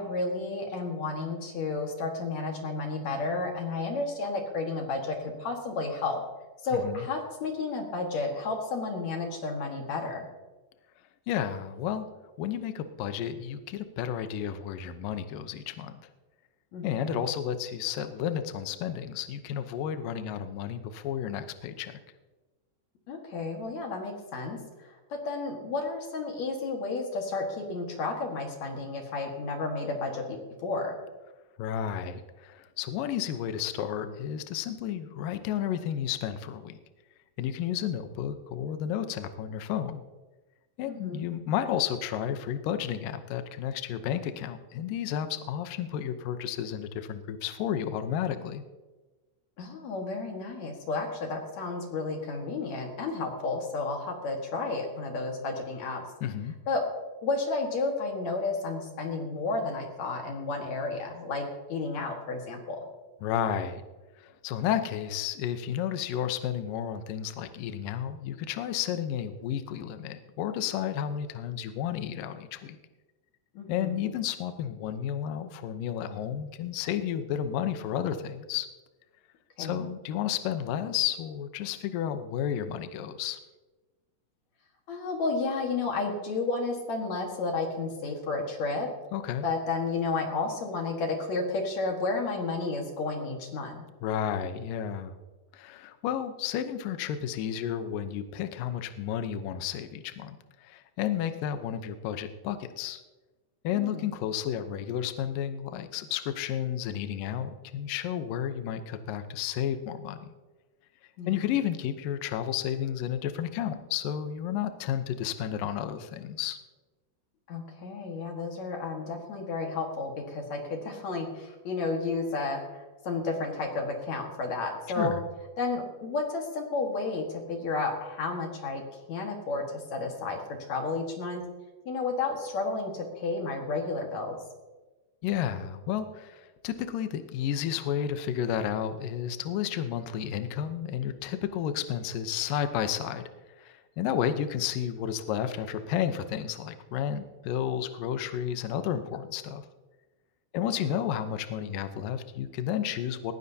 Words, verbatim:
really am wanting to start to manage my money better, and I understand that creating a budget could possibly help. So, hmm how does making a budget help someone manage their money better? Yeah, well, when you make a budget, you get a better idea of where your money goes each month. And it Hmm. also lets you set limits on spending so you can avoid running out of money before your next paycheck. Okay, well, yeah, that makes sense. But then, what are some easy ways to start keeping track of my spending if I've never made a budget be- before? Right. So, one easy way to start is to simply write down everything you spend for a week. And you can use a notebook or the Notes app on your phone. And Hmm. you might also try a free budgeting app that connects to your bank account. And these apps often put your purchases into different groups for you automatically. Oh, very nice. Well, actually, that sounds really convenient and helpful. So I'll have to try it, one of those budgeting apps. hmm But what should I do if I notice I'm spending more than I thought in one area, like eating out, for example? Right. So, in that case, if you notice you are spending more on things like eating out, you could try setting a weekly limit or decide how many times you want to eat out each week. And Hmm. even swapping one meal out for a meal at home can save you a bit of money for other things. Okay. So, do you want to spend less or just figure out where your money goes? Uh, well, yeah, you know, I do want to spend less so that I can save for a trip. Okay. But then, you know, I also want to get a clear picture of where my money is going each month. Right, yeah. Well, saving for a trip is easier when you pick how much money you want to save each month and make that one of your budget buckets. And looking Hmm. closely at regular spending, like subscriptions and eating out, can show where you might cut back to save more money. And you could Yeah. even keep your travel savings in a different account so you are not tempted to spend it on other things. Okay, yeah, those are um, definitely very helpful because I could definitely, you know, use uh, some different type of account for that. So Sure. then, what's a simple way to figure out how much I can afford to set aside for travel each month, you know, without struggling to pay my regular bills? Yeah, well, typically the easiest way to figure that out is to list your monthly income and your typical expenses side by side. And that way you can see what is left after paying for things like rent, bills, groceries, and other important stuff. And once you know how much money you have left, you can then choose what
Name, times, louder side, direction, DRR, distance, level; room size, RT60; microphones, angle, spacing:
voice 1, 0.0-6.2 6.6-10.3 16.7-17.2 23.1-25.0 25.2-30.9 40.9-41.3 49.6-56.0 56.7-56.8 57.2-62.8 73.5-74.1 79.6-79.9 84.9-88.9 89.4-93.9 103.7-104.0 111.2-111.4 117.5-125.2 125.6-128.8 129.1-131.4 131.9-134.4 150.6-150.9, left 3 dB, 55° left, 2 dB, 2.3 m, -32 dB
voice 2, 6.7-7.1 11.3-12.1 12.4-16.0 16.8-21.9 31.6-36.8 37.4-40.0 40.8-48.6 56.2-56.6 63.2-63.8 64.2-72.8 73.7-78.7 79.6-83.4 89.1-89.5 94.0-95.1 95.5-103.0 103.6-110.3 111.3-116.6 125.0-125.2 135.2-143.2 143.6-149.6 150.5-153.3, left 9 dB, 75° left, 9 dB, 2.1 m, -32 dB
20.0 x 15.5 x 2.8 m, 1.2 s
omnidirectional pair, 4.9 m